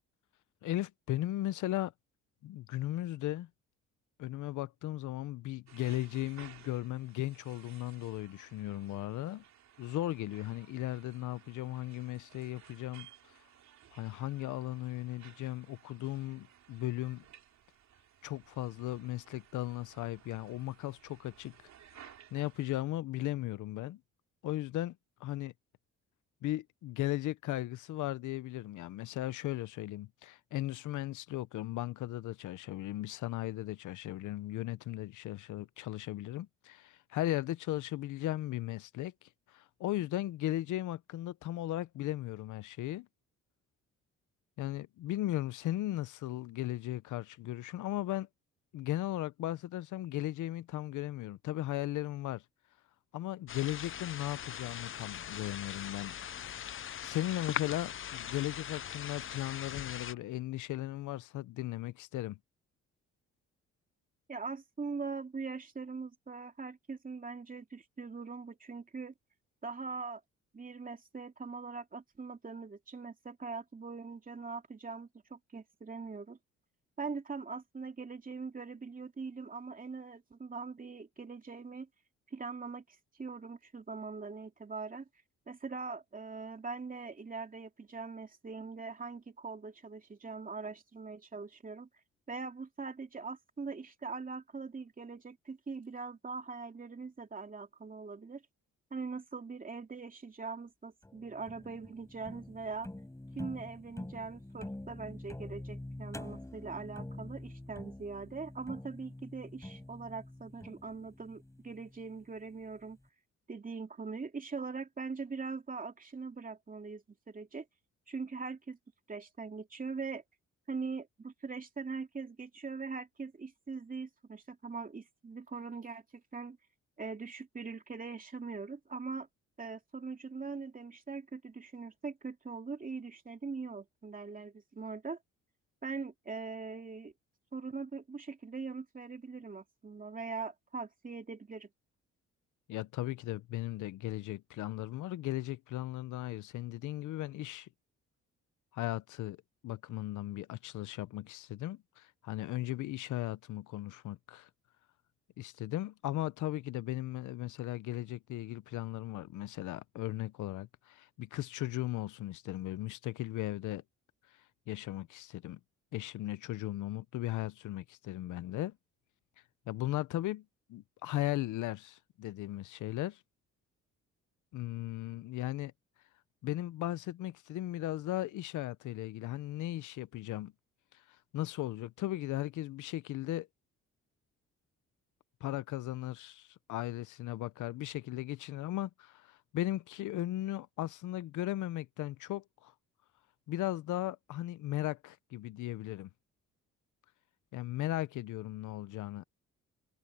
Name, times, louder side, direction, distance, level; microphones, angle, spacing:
voice 1, 0.6-1.9 2.4-3.5 4.2-9.4 9.8-13.1 13.9-17.2 18.2-21.6 21.9-24.0 24.4-25.5 26.4-39.1 39.5-43.1 44.6-48.3 48.7-52.4 53.1-56.2 57.0-62.4 142.7-147.7 148.7-149.4 149.6-154.5 155.4-163.8 164.7-165.6 165.9-168.8 169.7-173.2 174.5-175.7 176.4-180.5 181.3-183.5 185.4-192.7 193.5-196.1 197.5-199.3, left 15 dB, 80° left, 0.8 m, -37 dB
sound 1, 5.7-22.8, right 10 dB, 65° right, 3.2 m, -58 dB
sound 2, 53.5-60.1, left 10 dB, 45° left, 0.6 m, -41 dB
voice 2, 64.3-69.1 69.6-70.2 70.5-76.4 77.0-81.9 82.3-85.1 85.5-91.9 92.3-98.4 98.9-102.9 103.4-113.0 113.5-117.6 118.1-118.8 119.1-120.2 120.7-126.6 127.0-129.3 129.6-135.2 135.8-137.1 137.5-141.7, right 4 dB, 25° right, 2.8 m, -42 dB
sound 3, 101.0-112.2, left 1 dB, 10° left, 6.2 m, -46 dB
cardioid pair, 90°, 30 cm